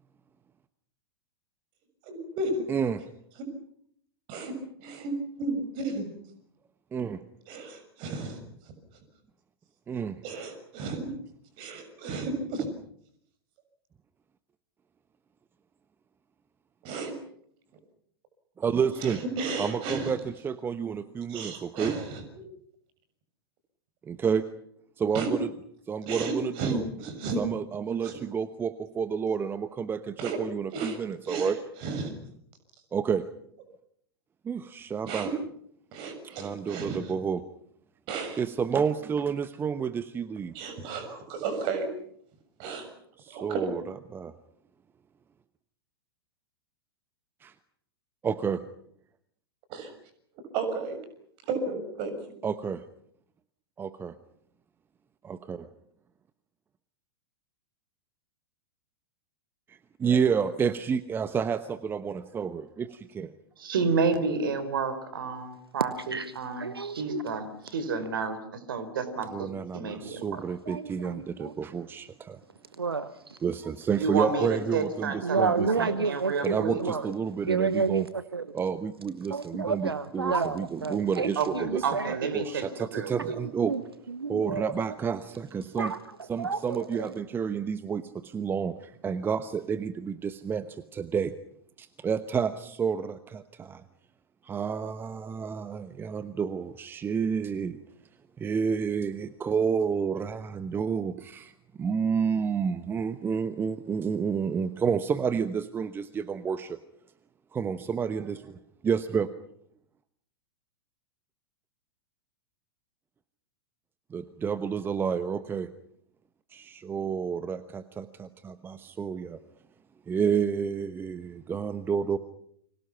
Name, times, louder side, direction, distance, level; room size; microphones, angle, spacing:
voice 1, 2.0-2.6 3.4-3.5 4.3-4.5 4.8-6.1 7.5-8.4 10.2-11.1 11.6-12.7 16.8-17.1 19.0-20.2 21.3-22.4 25.1-25.3 26.0-27.4 28.0-28.2 30.2-30.4 30.7-32.2 35.0-35.3 35.9-37.1 38.1-38.4 40.5-41.9 42.6-42.9 43.3-43.8 49.7-49.9 50.5-51.0 51.4-52.2, right 3 dB, 40° right, 6.6 m, -33 dB
voice 2, 18.6-19.2 19.6-20.2 20.4-21.5 21.8-21.9 24.2-24.4 25.0-25.4 25.9-26.8 27.4-31.6 32.9-33.2 34.5-35.3 36.4-37.4 38.4-40.5 43.4-43.8 44.1-44.3 48.2-48.6 52.4-52.8 53.8-54.1 55.5-55.6 60.0-62.6 63.2-63.3 69.3-69.8 70.1-72.0 73.4-75.9 76.4-78.0 78.5-81.8 82.3-83.7 84.3-85.2 85.5-85.9 86.3-88.0 88.3-88.7 89.0-90.6 91.0-91.3 92.0-92.5 92.8-93.1 94.5-97.7 98.4-101.1 101.8-106.7 107.6-108.4 108.8-109.3 114.1-115.7 116.9-117.8 119.0-119.3 120.1-121.2 121.5-122.2, right 6 dB, 15° right, 1.0 m, -29 dB
voice 3, 63.6-69.5 69.7-70.4 74.0-76.8 81.4-83.3, right 5 dB, 60° right, 3.8 m, -30 dB
voice 4, 65.8-67.2 70.7-71.5 72.8-73.4 75.2-77.1 77.5-78.5 79.3-82.3 83.3-83.8 84.1-85.0 85.8-87.1, right 4 dB, 80° right, 1.0 m, -31 dB
30.0 x 25.0 x 5.9 m
figure-of-eight pair, 95°, 13 cm